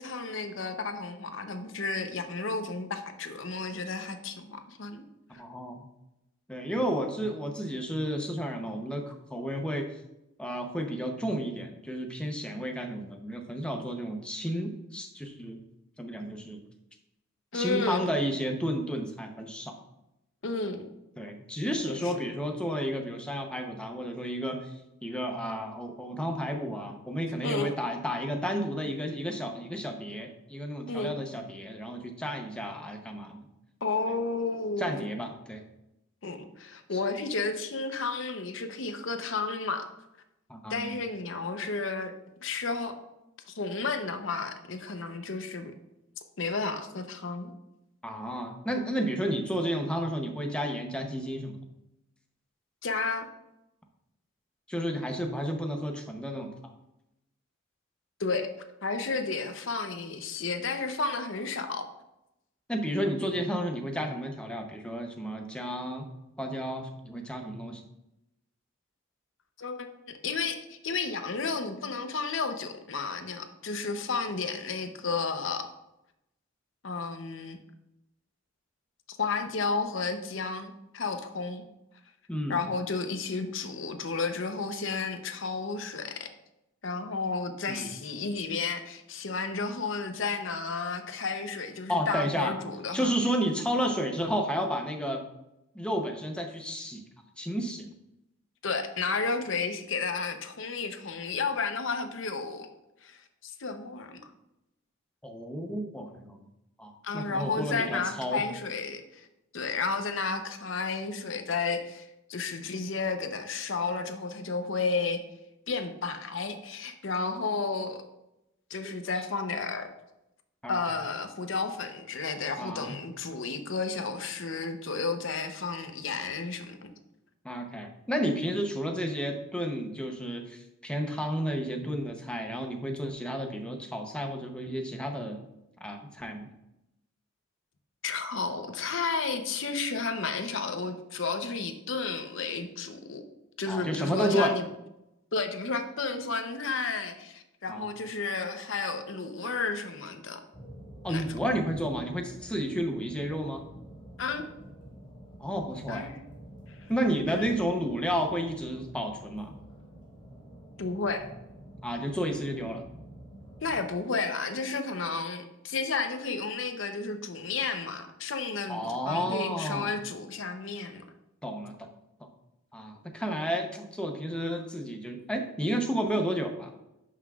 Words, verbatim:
趟那个大统华，它不是羊肉总打折吗？我觉得还挺划算的。哦，对，因为我自我自己是四川人嘛，我们的口口味会呃会比较重一点，就是偏咸味干什么的，我们就很少做这种清，就是怎么讲，就是清汤的嗯一些炖炖菜很少。嗯，对，即使说比如说做了一个，比如山药排骨汤，或者说一个一个啊藕藕汤排骨啊，我们可能也会嗯打打一个单独的一个一个小一个小碟，一个那种调料的嗯，小碟，然后去蘸一下啊，干嘛的？对，蘸哦，碟吧，对嗯，我是觉得清汤你是可以喝汤嘛，但啊。是你要是吃红红焖的话，你可能就是没办法喝汤。啊，那那比如说你做这种汤的时候，你会加盐、加鸡精什么的吗？加，就是你还是还是不能喝纯的那种汤对，还是得放一些，但是放的很少。那比如说你做这些汤的时候，你会加什么调料？比如说什么姜、花椒，你会加什么东西？嗯，因为因为羊肉你不能放料酒嘛，你要就是放点那个嗯花椒和姜，还有葱，然嗯后就一起煮，煮了之后先焯水，然后再嗯。洗几遍，洗完之后再拿开水，就是哦，等大火一下，煮的话，就是说你焯了水之后，还要把那个肉本身再去洗啊，清洗嘛。对，拿热水给它冲一冲，要不然的话它不是有血沫儿嘛。哦，OK OK，啊，那啊，可能然后我做的比再拿较糙。开水，对，然后再拿开水，再就是直接给它烧了之后，它就会变白，然后就是再放点儿啊呃胡椒粉之类的，然后啊等煮一个小时左右再放盐什么的。，OK。那你平时除了这些炖，就是偏汤的一些炖的菜，然后你会做其他的，比如说炒菜，或者说一些其他的啊菜吗？炒菜其实还蛮少的，我主要就是以炖为主，就啊，是比如就什么都炖说像你，对，比如说炖酸菜，然后啊。就是还有卤味儿什么的哦，那种。卤味儿你会做吗？你会自自己去卤一些肉吗？嗯，哦，不错哎。对，那你的那种卤料会一直保存吗？不会，啊，就做一次就丢了。那也不会啦，就是可能接下来就可以用那个就是煮面嘛，剩的卤汤可以稍微哦，煮一下面嘛。懂了，懂了懂了啊。那看来做平时自己就，哎，你应该出国没有多久吧？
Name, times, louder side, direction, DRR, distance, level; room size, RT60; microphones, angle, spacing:
voice 1, 0.0-5.0 5.3-5.4 17.5-18.1 20.4-20.9 21.9-22.1 27.4-27.7 30.9-31.2 33.8-35.1 36.2-39.9 40.7-42.1 42.4-43.0 43.5-45.7 46.4-47.5 52.8-53.3 58.2-58.5 58.8-61.9 69.6-75.7 76.8-77.6 79.1-81.6 82.5-86.3 86.8-93.1 98.6-102.7 103.0-104.3 107.0-109.3 109.5-115.2 115.7-118.0 118.7-119.9 120.7-126.9 138.0-143.2 143.6-144.7 145.3-150.4 151.1-151.4 154.2-154.4 155.9-156.2 156.7-156.8 157.3-157.5 160.8-161.3 163.6-171.0 173.3-173.4, left 4 dB, 70° left, 7 dB, 0.7 m, -32 dB
voice 2, 5.3-5.9 6.5-9.9 10.4-15.6 16.0-16.6 17.5-19.7 21.2-24.7 25.0-33.4 34.8-35.6 36.9-37.0 40.5-41.0 48.0-51.6 54.7-56.5 62.7-66.1 66.4-67.8 82.3-82.5 87.7-87.9 91.9-92.5 92.9-95.2 95.7-97.0 97.4-97.8 105.2-106.5 106.8-108.4 119.1-119.2 120.6-120.8 122.6-123.0 127.4-135.4 135.8-136.5 143.7-144.6 147.7-147.9 151.0-153.6 155.4-156.1 156.9-159.5 161.8-162.8 168.7-169.9 171.4-171.8 172.2-172.3 172.7-176.8, equal, 5° left, 3 dB, 0.7 m, -32 dB
sound 1, 150.5-163.8, equal, 25° left, 1.3 m, -48 dB
10.5 x 5.8 x 2.4 m, 0.87 s
head